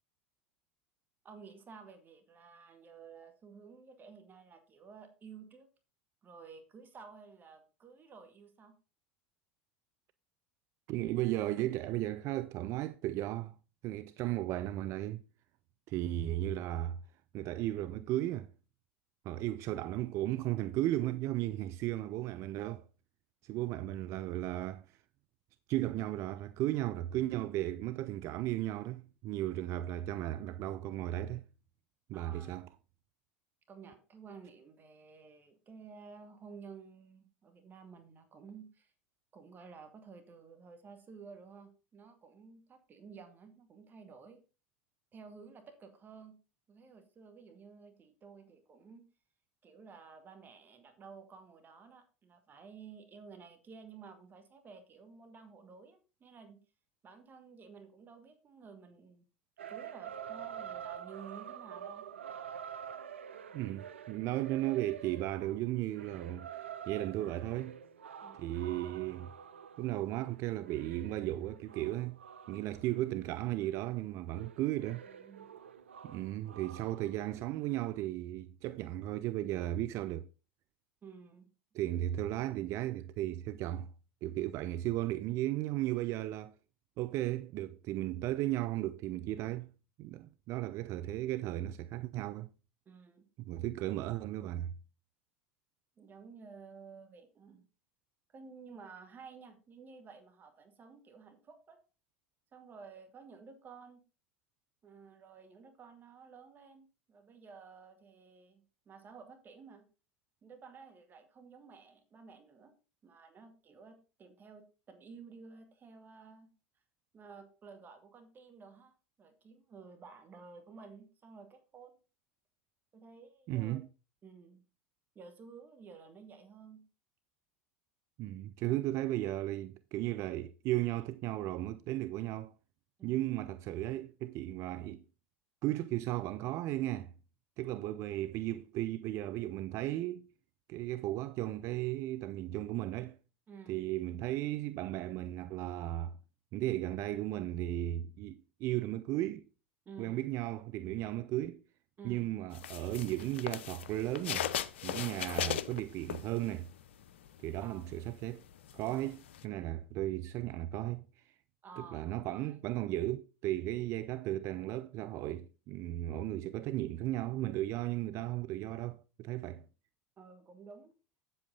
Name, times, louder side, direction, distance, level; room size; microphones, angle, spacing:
voice 1, 1.2-5.7 6.2-8.7 32.1-32.6 33.7-38.9 39.3-44.4 45.1-46.4 46.7-49.0 49.6-56.6 57.0-59.2 59.7-62.1 68.2-68.6 75.1-75.5 81.0-81.5 92.9-93.2 96.0-97.6 98.3-101.8 102.5-104.0 104.8-109.9 110.4-112.7 113.0-116.5 117.1-122.0 122.9-123.8 124.2-124.6 125.2-126.8 133.0-133.3 143.5-143.8 149.9-150.2 152.0-152.3 157.6-157.8 161.6-162.6 170.2-170.9, right 5 dB, 30° right, 1.8 m, -53 dB
voice 2, 10.9-13.6 13.8-15.2 15.9-17.0 17.3-18.5 19.2-22.8 23.4-25.0 25.7-31.5 32.1-32.7 63.5-67.8 68.4-69.3 69.8-72.2 72.5-75.1 76.0-80.3 81.7-83.9 84.2-86.5 87.0-89.7 90.0-92.5 93.4-94.7 123.5-123.9 128.2-132.5 133.0-135.0 135.6-137.1 137.6-140.3 140.7-143.2 143.7-146.1 146.5-149.4 150.0-151.6 152.0-154.5 154.8-156.7 157.4-158.4 158.7-161.4 161.8-169.6, right 15 dB, 45° right, 0.4 m, -35 dB
sound 1, 59.6-78.1, right 9 dB, 75° right, 0.7 m, -48 dB
sound 2, 152.5-156.7 157.1-159.4, left 9 dB, 70° left, 0.6 m, -38 dB
8.3 x 7.8 x 3.8 m
figure-of-eight pair, 80°, 7 cm